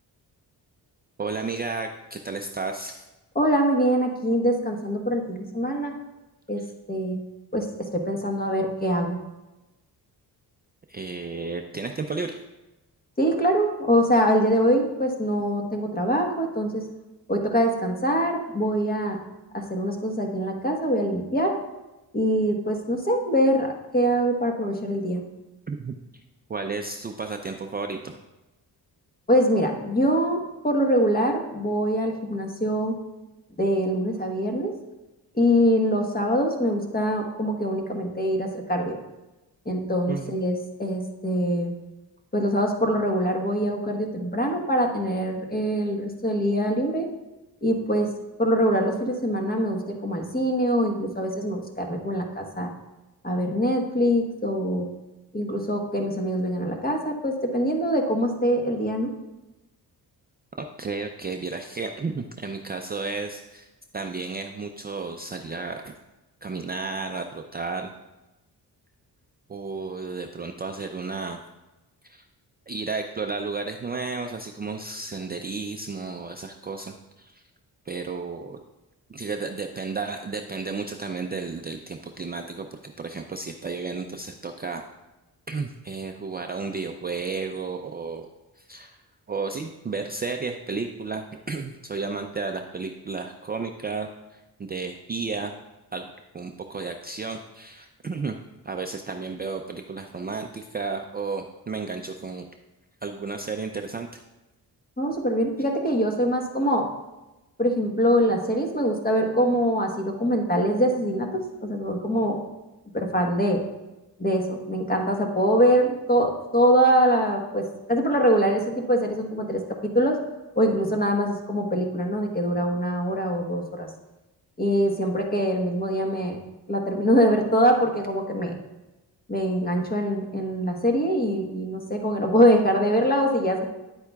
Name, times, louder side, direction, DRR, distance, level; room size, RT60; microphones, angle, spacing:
voice 1, 1.2-3.1 10.9-12.4 25.7-25.9 26.5-28.2 40.1-40.4 60.6-63.7 63.9-65.9 66.4-67.9 69.5-71.4 72.0-72.2 72.7-77.4 77.9-78.6 79.1-84.8 85.5-88.3 88.6-89.0 89.3-95.5 95.9-98.4 98.6-102.4 103.0-104.1, right 4 dB, 25° right, 4 dB, 0.4 m, -33 dB
voice 2, 3.3-6.0 6.5-6.6 6.9-7.2 7.5-7.7 7.9-9.2 13.2-16.8 17.3-19.2 19.5-21.5 22.1-25.2 29.3-32.9 33.6-34.7 35.3-39.0 39.7-41.7 42.3-47.1 47.6-48.1 48.4-52.7 53.2-54.9 55.3-59.1 105.0-106.9 107.6-112.4 112.9-113.6 114.2-120.2 120.6-123.9 124.6-126.4 126.7-128.5 129.3-133.7, equal, 20° left, 3 dB, 1.1 m, -23 dB
9.7 x 8.3 x 2.3 m, 1.0 s
cardioid pair, 100°, 40 cm